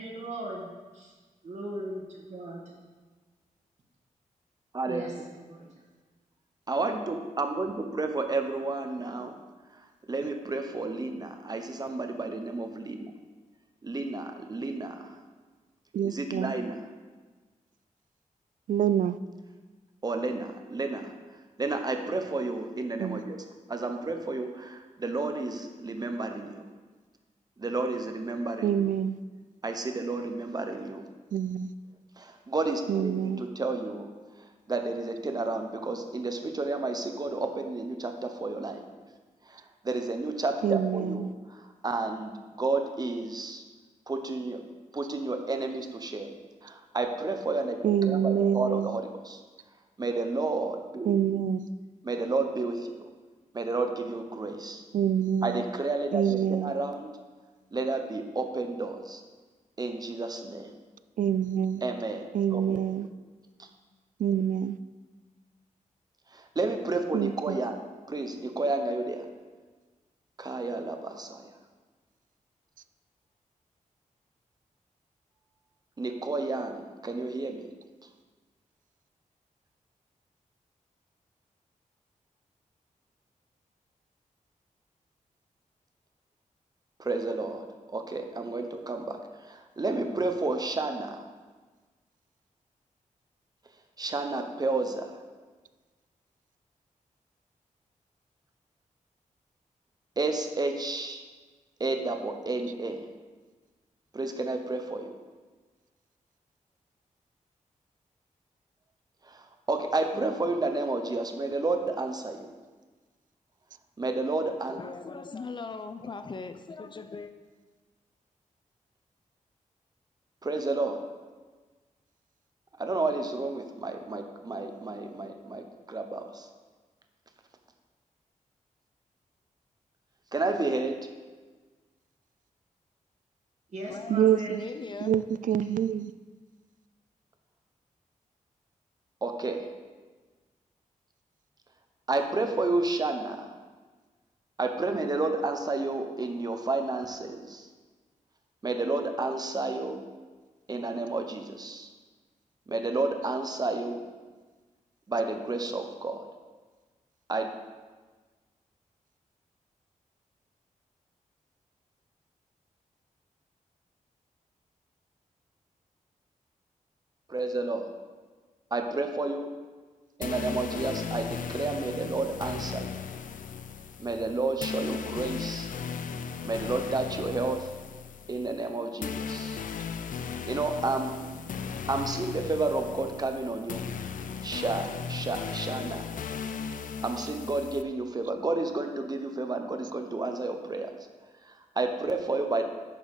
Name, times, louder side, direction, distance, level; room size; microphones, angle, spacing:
voice 1, 0.0-1.1 1.4-2.6 4.8-5.8 133.7-134.6, right 1 dB, 60° right, 1.8 m, -38 dB
voice 2, 6.7-9.4 10.1-13.1 13.8-15.2 16.0-16.8 20.0-21.1 21.6-23.4 23.7-26.6 27.6-28.7 29.6-31.1 32.2-34.1 34.7-38.8 39.5-41.3 41.8-43.6 44.1-44.6 44.9-46.3 46.6-47.8 48.1-49.4 50.0-51.2 52.0-53.0 53.5-54.8 55.4-57.1 57.7-59.2 59.8-60.7 61.8-62.8 63.6-63.7 66.3-67.8 68.1-69.2 70.4-71.4 76.0-77.6 87.0-87.7 87.9-91.2 94.0-95.2 100.2-101.2 101.8-103.1 104.1-105.1 109.2-112.5 114.0-114.8 120.4-121.0 122.8-126.5 130.3-131.0 139.2-139.7 142.1-143.5 144.6-147.7 148.6-150.0 150.7-151.9 152.7-154.0 155.1-156.2 157.3-157.5 167.3-167.9 168.7-169.5 170.2-173.0 174.0-175.7 176.4-177.7 178.3-179.6 180.4-181.3 181.9-183.8 184.4-186.0 187.0-191.0 191.4-192.6, right 3 dB, 30° right, 0.9 m, -31 dB
voice 3, 15.9-16.5 18.7-19.2 23.0-23.2 28.6-29.2 31.3-31.7 32.9-33.4 40.6-41.3 47.8-49.0 51.1-51.7 54.9-55.6 56.1-56.7 61.2-61.8 62.3-63.1 64.2-64.8 67.1-67.6 134.1-134.6 135.0-136.1, right 9 dB, 75° right, 0.4 m, -26 dB
voice 4, 114.7-117.3 133.9-134.2 134.4-135.2, left 4 dB, 35° left, 0.6 m, -39 dB
sound 1, 170.2-187.8, left 6 dB, 80° left, 0.5 m, -37 dB
10.5 x 6.2 x 4.9 m
wide cardioid pair, 120°, 14 cm